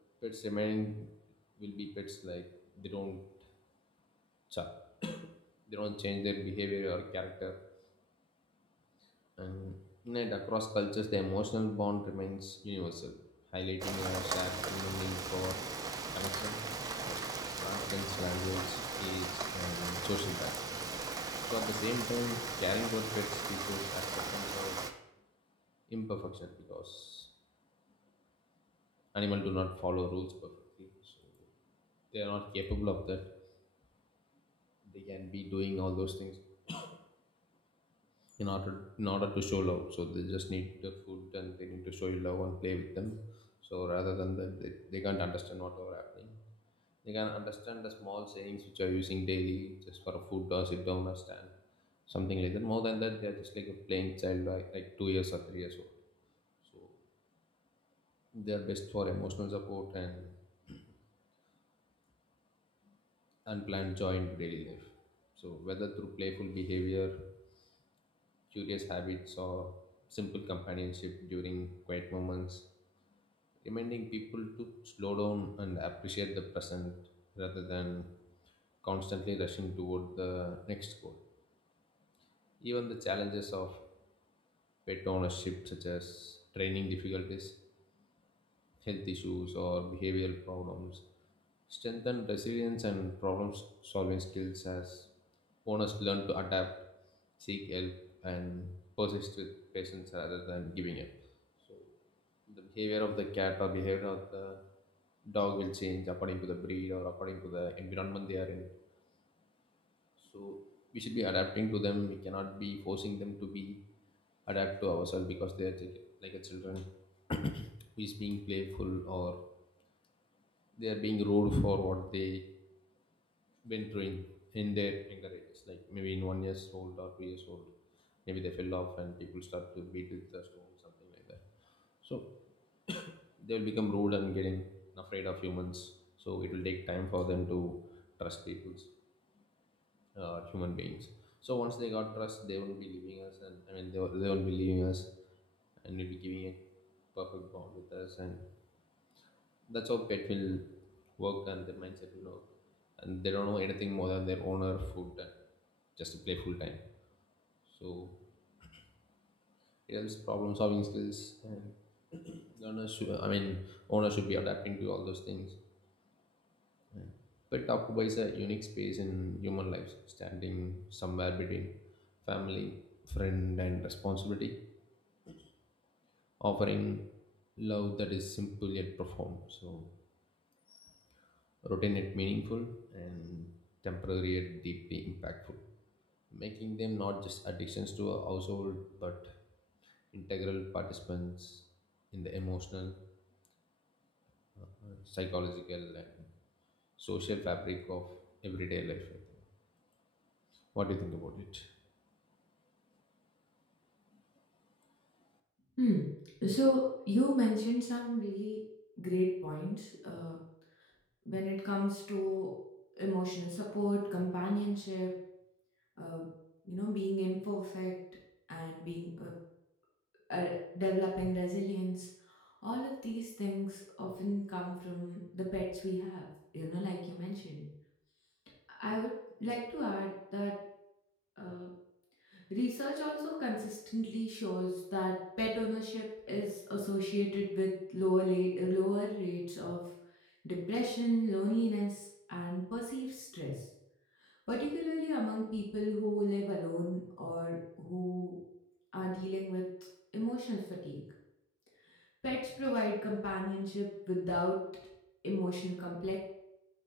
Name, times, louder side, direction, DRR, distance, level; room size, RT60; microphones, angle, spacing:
voice 1, 0.2-1.1 1.6-2.4 2.8-3.2 4.5-4.7 5.0-5.3 5.7-7.6 9.4-9.7 10.0-13.2 13.5-15.6 16.1-16.6 17.0-17.3 17.6-20.7 21.5-24.8 25.9-27.3 29.1-30.5 30.8-31.1 32.1-33.2 34.9-36.4 36.7-37.0 38.4-43.1 43.7-46.4 47.0-51.5 52.1-55.9 56.7-56.9 58.3-60.3 60.7-60.8 63.5-64.9 65.4-67.2 68.5-69.7 70.1-72.6 73.6-74.7 75.0-76.9 77.4-78.0 78.8-81.2 82.6-83.8 84.9-87.5 88.8-91.0 91.7-95.1 95.7-96.7 97.4-97.9 98.2-98.7 99.0-99.5 99.7-101.1 101.7-101.8 102.5-104.6 105.2-108.7 110.3-110.6 110.9-113.8 114.5-115.9 116.2-116.9 117.3-117.7 118.0-119.4 120.8-122.4 123.6-124.2 124.5-127.7 128.3-131.4 132.0-132.2 132.9-133.1 133.4-134.6 134.9-135.9 136.3-137.8 138.2-138.8 140.1-141.1 141.4-145.0 145.8-146.5 147.2-148.4 149.7-150.6 151.2-152.4 153.0-155.3 156.0-156.8 157.8-158.1 158.6-158.8 159.9-161.7 162.1-165.5 166.9-167.1 167.5-171.7 172.3-172.7 173.1-174.6 175.3-175.5 176.4-177.0 177.6-179.9 180.7-180.9 181.6-183.5 183.8-185.6 186.3-189.3 190.1-191.6 192.1-193.0 194.6-196.3 197.0-198.1 198.4-199.2 200.8-201.7, left 2 dB, 25° left, 8 dB, 0.6 m, -37 dB
Rain, 13.8-24.9, right 4 dB, 20° right, 0.4 m, -38 dB
voice 2, 205.8-206.1 206.4-208.6 209.0-210.4 211.3-212.5 213.0-215.1 216.0-216.3 216.6-217.9 218.5-219.3 220.3-222.1 222.6-226.3 226.5-227.7 228.8-229.1 229.4-230.5 231.4-231.7 232.3-239.8 240.4-243.5 244.5-248.4 248.9-249.6 250.1-251.0 252.2-254.6 255.2-256.2, equal, 90° left, -3 dB, 1.9 m, -34 dB
5.6 x 4.9 x 3.9 m, 0.84 s
head